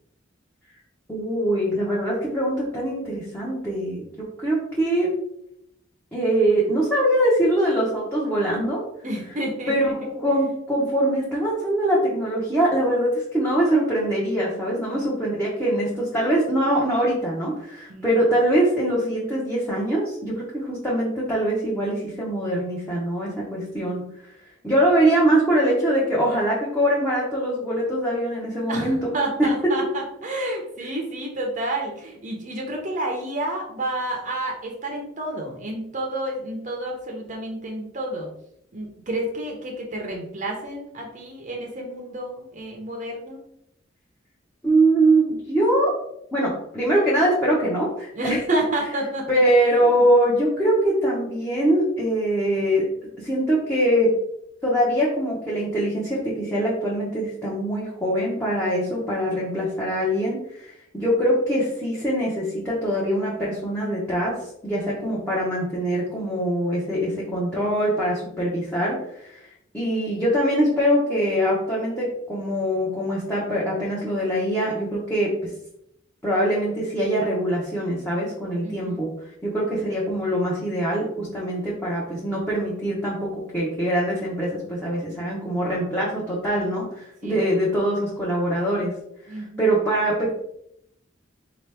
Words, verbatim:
Uy, la verdad qué pregunta tan interesante. Yo creo que eh, no sabría decir lo de los autos volando, pero con- conforme está avanzando la tecnología, la verdad es que no me sorprendería, ¿sabes? No me sorprendería que en estos, tal vez, no, no ahorita, ¿no? Pero tal vez en los siguientes diez años, yo creo que justamente tal vez igual y sí se moderniza, ¿no? Esa cuestión. Yo lo vería más por el hecho de que ojalá que cobren barato los boletos de avión en ese momento. Sí, sí, total. Y, y yo creo que la I A va a estar en todo, en todo, en todo, absolutamente en todo. Mm, ¿Crees que, que, que te reemplacen a ti en ese mundo eh, moderno? Mm, yo, bueno, primero que nada espero que no. Pero yo creo que también eh, siento que todavía como que la inteligencia artificial actualmente está muy joven para eso, para reemplazar a alguien. Yo creo que sí se necesita todavía una persona detrás, ya sea como para mantener como ese, ese control, para supervisar. Y yo también espero que actualmente, como, como está pe- apenas lo de la I A, yo creo que pues, probablemente sí haya regulaciones, ¿sabes? Con el Ujú. tiempo. Yo creo que sería como lo más ideal justamente para pues no permitir tampoco que, que grandes empresas pues a veces hagan como reemplazo total, ¿no? De, Sí. de todos los colaboradores. Ujú. Pero para,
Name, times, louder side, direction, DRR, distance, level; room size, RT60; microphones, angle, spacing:
voice 1, 1.1-4.0 4.4-5.1 6.1-8.8 9.7-24.0 24.6-29.1 29.6-29.7 44.6-45.9 46.3-48.6 49.3-52.8 53.2-54.1 54.6-64.3 64.6-69.4 69.7-75.3 76.2-88.9 89.3-90.3, right 1 dB, 10° left, -7 dB, 0.9 m, -23 dB
voice 2, 9.0-9.9 14.9-15.4 17.9-18.1 28.7-38.3 38.7-43.4 48.1-50.0 58.9-59.1 64.7-64.9 78.6-79.0 87.2-87.7 89.3-89.7, right 1 dB, 40° right, 1 dB, 0.8 m, -30 dB
4.4 x 2.9 x 3.4 m, 0.76 s
head